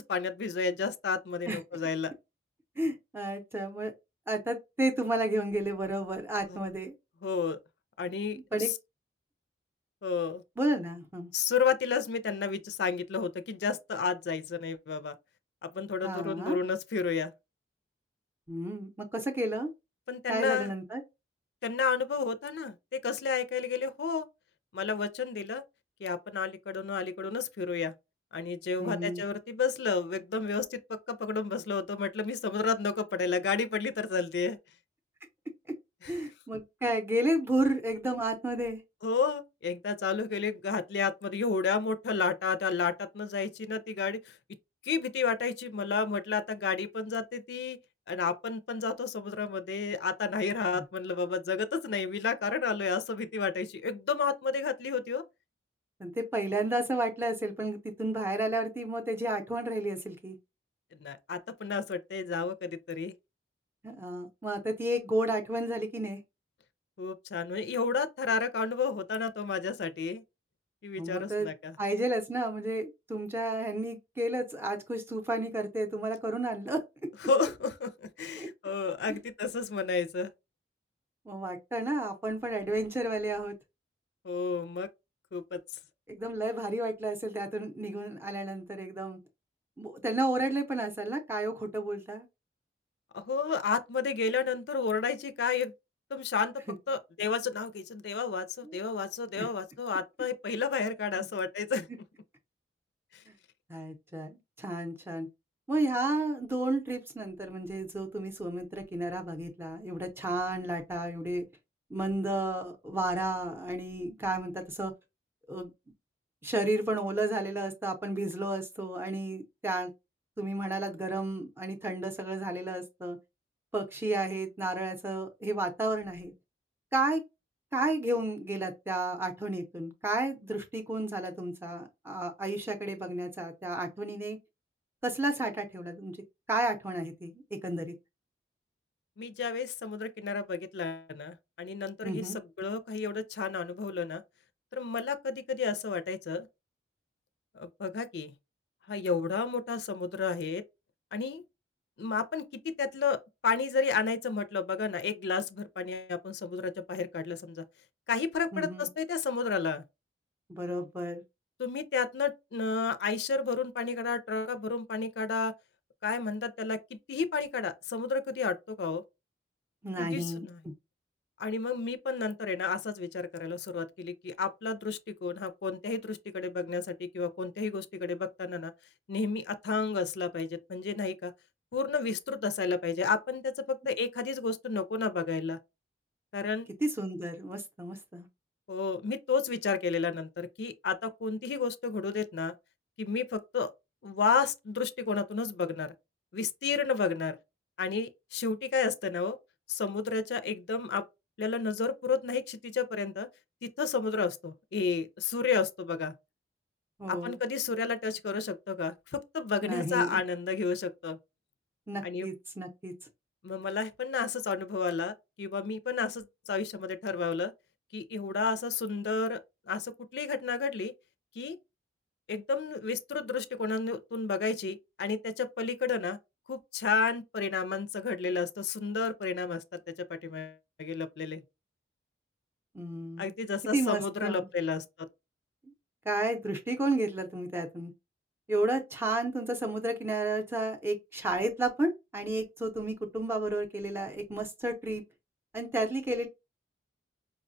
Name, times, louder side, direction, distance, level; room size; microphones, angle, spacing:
voice 1, 0.0-2.1 6.5-6.7 7.2-7.6 8.0-8.8 10.0-10.4 11.3-15.1 15.6-17.3 20.1-20.7 21.6-24.3 24.7-25.6 26.0-27.9 28.3-34.6 36.0-36.2 39.0-44.3 44.8-47.8 48.1-55.2 60.9-63.1 67.0-70.2 70.8-71.8 77.2-80.3 84.2-84.9 85.3-85.6 93.1-95.7 96.1-101.9 139.2-144.2 144.7-146.5 147.6-148.3 148.9-150.6 151.1-151.4 152.0-153.2 153.4-157.6 158.1-159.8 161.6-165.5 166.0-166.8 167.1-169.0 170.0-170.6 171.4-178.7 179.1-181.3 181.7-185.6 186.3-186.7 188.7-192.5 193.0-193.7 194.0-195.9 196.3-197.4 197.8-199.4 199.7-201.0 201.4-203.3 203.6-206.1 207.1-211.2 212.0-212.3 213.4-217.5 217.9-219.4 219.7-220.9 221.4-221.6 222.3-226.2 226.5-231.4 233.2-234.9, left 5 dB, 65° left, 0.4 m, -31 dB
voice 2, 2.8-3.9 4.3-6.9 8.3-8.7 10.6-11.3 16.0-16.6 18.5-19.7 20.3-21.0 28.8-29.2 36.1-38.8 50.7-50.8 56.0-60.4 63.8-66.2 71.0-71.5 71.8-76.8 78.4-78.5 79.1-79.2 81.3-83.6 86.1-89.2 89.8-92.3 98.7-98.8 99.4-99.5 101.2-101.3 103.3-103.4 103.7-105.3 105.7-111.4 111.9-114.9 115.5-115.7 116.4-119.9 120.4-123.2 123.7-126.3 126.9-127.2 127.7-134.4 135.0-136.2 136.5-137.9 142.0-142.4 158.5-158.9 160.5-161.2 169.8-170.4 186.8-188.3 207.0-207.4 209.6-210.2 211.9-212.9 232.7-233.3 233.7-234.5 236.1-237.9 238.5-245.0 245.5-246.3, right 1 dB, 15° right, 0.6 m, -32 dB
4.7 x 2.1 x 2.6 m
head